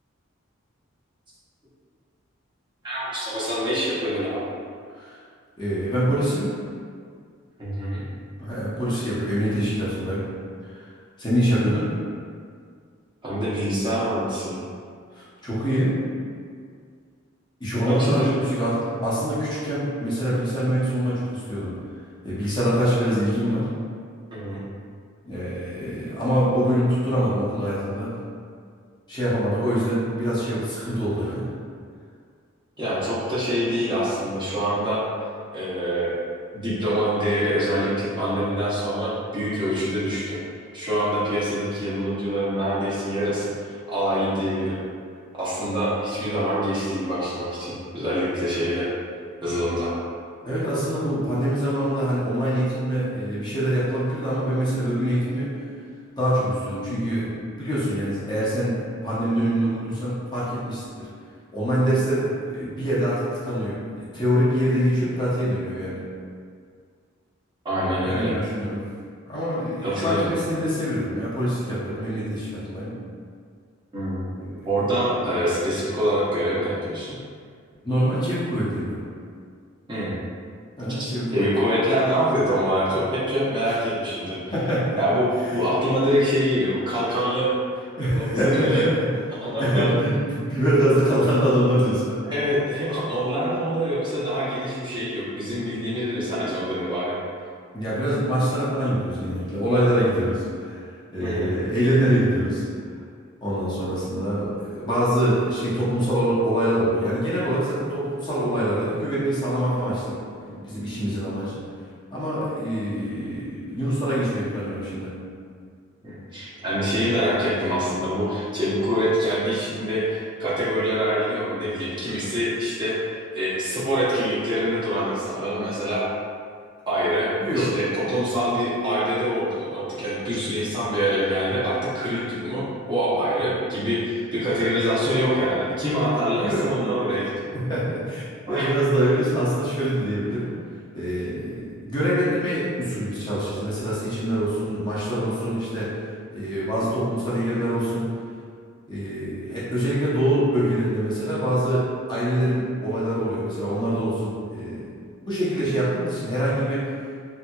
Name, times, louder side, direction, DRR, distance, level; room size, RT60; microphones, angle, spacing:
voice 1, 2.8-4.4 7.6-8.0 13.2-14.6 17.9-18.3 24.3-24.6 32.8-35.0 35.5-36.1 36.5-40.4 40.7-44.8 45.4-48.9 49.4-49.9 67.6-68.3 69.8-70.3 73.9-74.2 74.6-77.2 79.9-80.2 81.0-84.4 84.9-87.5 88.1-88.9 89.4-89.9 92.2-97.2 101.2-101.5 110.4-110.6 116.0-126.0 126.9-137.5 138.5-138.7, equal, 25° right, -10 dB, 0.8 m, -25 dB
voice 2, 5.6-6.5 8.4-10.2 10.6-10.8 11.2-11.9 15.1-15.9 17.6-21.7 22.2-23.7 25.3-28.1 29.1-31.4 50.4-55.5 56.2-57.3 57.6-58.8 59.0-61.1 61.5-66.0 68.0-68.8 69.3-72.9 74.3-74.6 77.8-79.0 80.8-81.5 83.7-83.8 84.5-85.0 88.0-88.9 89.6-92.2 97.7-102.6 103.4-110.2 110.6-111.6 112.1-115.1 127.4-127.7 136.3-136.8 137.5-140.5 140.9-145.9 146.3-148.1 148.9-151.8 152.1-154.8 155.2-156.9, equal, 20° left, -10 dB, 0.7 m, -24 dB
3.3 x 2.8 x 2.3 m, 2.1 s
head